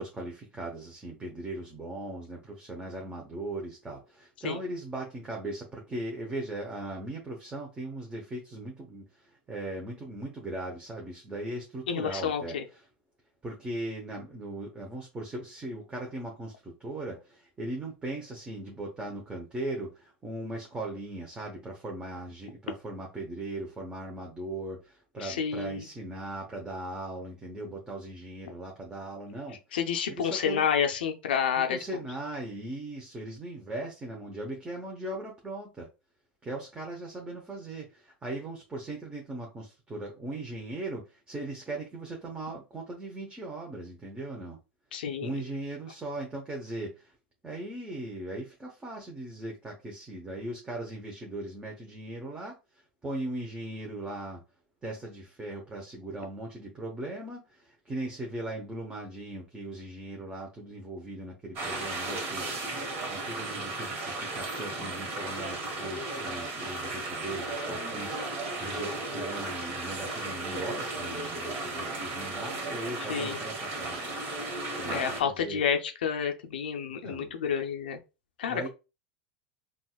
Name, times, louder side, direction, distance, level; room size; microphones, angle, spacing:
voice 1, 0.0-12.6 13.4-29.6 30.1-30.7 31.7-35.9 36.4-44.6 45.2-47.1 47.4-54.4 54.8-62.7 63.1-74.2 74.8-75.6 77.0-77.3 78.5-78.7, right 2 dB, 20° right, 0.9 m, -39 dB
voice 2, 11.9-12.6 25.2-25.8 29.7-31.8 44.9-45.4 73.1-73.4 74.9-78.0 78.4-78.7, left 7 dB, 85° left, 0.4 m, -29 dB
sound 1, 61.6-75.2, right 2 dB, 50° right, 1.3 m, -35 dB
3.9 x 2.4 x 2.3 m
hypercardioid pair, 90°, 5 cm